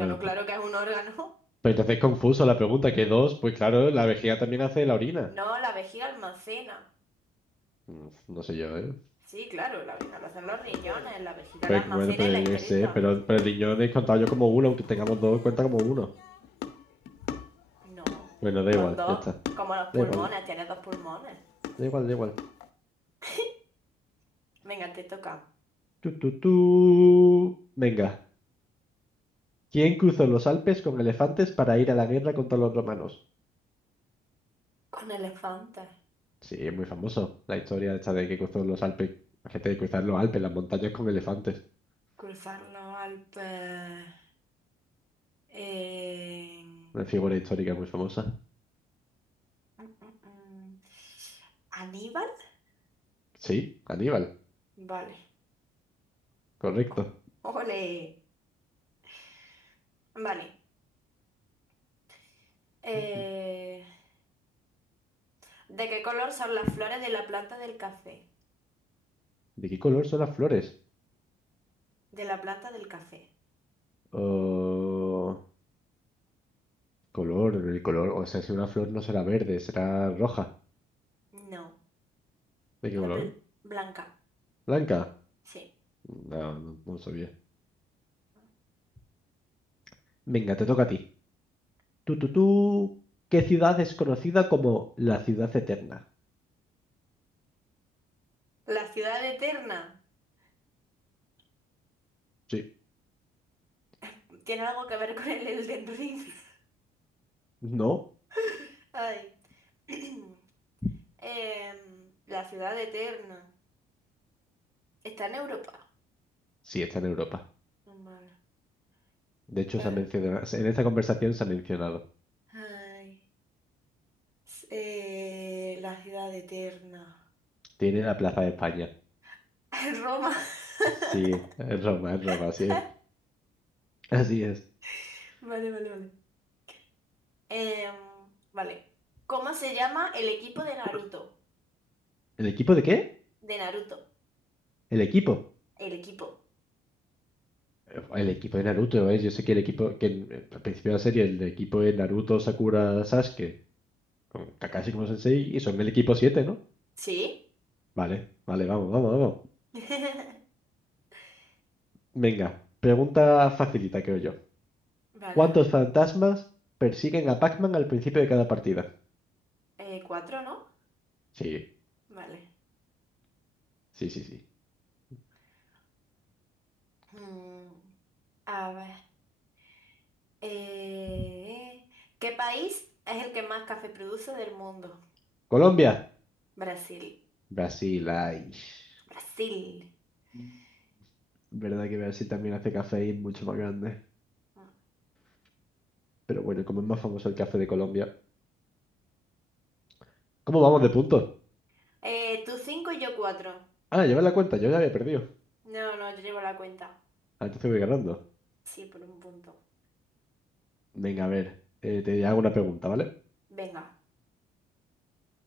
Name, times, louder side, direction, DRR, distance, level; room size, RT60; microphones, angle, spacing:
voice 1, 0.0-1.3 5.3-6.8 9.3-13.0 17.8-18.3 18.8-19.2 19.6-21.4 23.2-23.5 24.6-25.4 34.9-35.9 42.2-44.2 45.5-47.0 49.8-52.5 54.8-55.2 57.4-58.1 59.0-59.7 60.1-60.5 62.1-62.2 62.8-64.0 65.4-68.2 72.1-73.1 81.3-81.7 83.0-83.3 83.6-84.1 85.5-85.6 88.4-88.5 98.7-99.9 104.0-106.5 108.3-109.3 109.9-110.4 111.2-113.5 115.0-115.8 117.9-118.3 119.7-120.0 122.5-123.1 124.5-127.2 129.2-129.4 129.7-131.3 132.2-132.4 132.7-132.9 134.8-136.1 136.7-136.8 137.5-138.3 138.5-138.8 139.3-141.3 143.4-144.0 145.8-146.3 157.0-157.3 159.7-160.4 161.1-161.5 165.1-165.5 169.8-170.6 172.1-172.4 177.1-177.8 178.5-179.0 179.6-179.9 180.4-182.8 183.1-185.0 186.6-187.1 189.1-189.8 190.3-190.8 194.6-194.7 202.0-203.6 205.7-206.9 208.7-209.5 213.5-213.9, equal, 20° right, 2 dB, 2.1 m, -36 dB
voice 2, 1.6-5.3 7.9-8.9 11.7-16.1 18.4-19.0 19.9-20.3 21.8-22.3 26.0-28.2 29.7-33.2 36.4-39.1 39.5-41.6 46.9-48.3 53.4-54.3 56.6-57.1 69.6-70.7 74.1-75.4 77.1-80.5 82.8-83.3 84.7-85.1 86.1-87.3 90.3-91.0 92.1-92.9 93.3-96.0 102.5-102.6 107.6-108.0 116.6-117.4 119.5-122.0 127.8-128.9 131.1-132.8 134.1-134.6 142.4-143.0 144.9-145.4 147.9-153.5 154.3-156.6 158.0-158.2 158.5-159.3 162.2-162.5 162.8-164.3 165.3-166.4 166.8-168.8 171.3-171.6 174.0-174.3 181.2-181.3 185.5-186.0 187.5-188.9 190.3-190.5 191.5-194.0 196.3-198.1 200.5-201.2 203.9-205.2 207.4-208.2 211.0-211.5 211.8-213.1, left 2 dB, 5° left, 5 dB, 0.6 m, -25 dB
sound 1, 10.0-22.7, left 9 dB, 75° left, 0.9 m, -40 dB
10.0 x 5.5 x 2.8 m, 0.39 s
cardioid pair, 110°, 17 cm